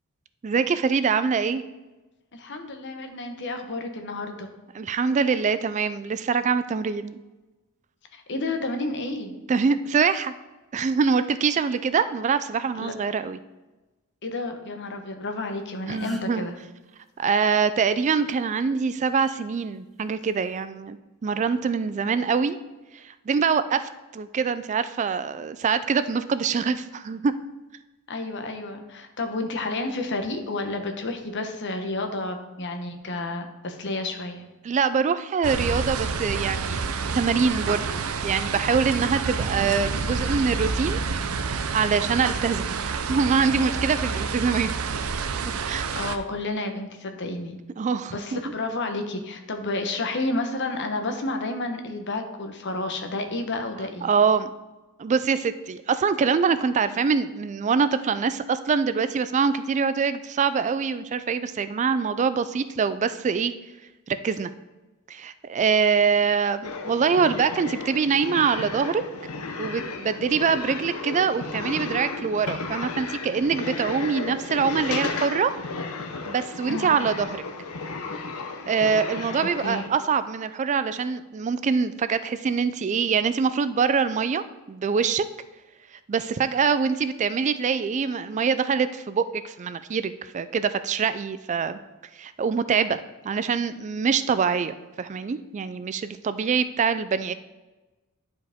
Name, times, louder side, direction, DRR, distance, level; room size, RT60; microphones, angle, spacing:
voice 1, 0.4-1.6 4.8-7.2 9.5-10.3 10.7-13.4 15.9-16.5 17.2-21.0 21.2-22.6 22.9-27.3 34.6-41.0 41.7-44.7 45.6-45.9 47.8-48.4 54.0-54.5 55.0-63.5 64.1-64.5 65.1-69.0 69.6-75.5 76.3-77.4 78.7-85.2 86.1-91.8 92.2-97.3, right 5 dB, 35° right, 13 dB, 0.3 m, -24 dB
voice 2, 2.3-4.5 8.1-9.4 12.7-12.9 14.2-16.6 28.1-34.5 45.9-47.6 48.1-54.1 76.7-76.9 79.4-79.8, left 2 dB, 55° left, 6 dB, 1.0 m, -31 dB
sound 1, 15.4-15.5 15.8-16.5 18.1-18.3 19.2-19.4 20.4-20.6, left 1 dB, ahead, 1.0 m, -45 dB
sound 2, 35.4-46.2, right 5 dB, 80° right, 0.6 m, -28 dB
sound 3, 66.6-79.9, left 3 dB, 90° left, 0.8 m, -33 dB
11.0 x 4.8 x 3.5 m, 1.1 s
head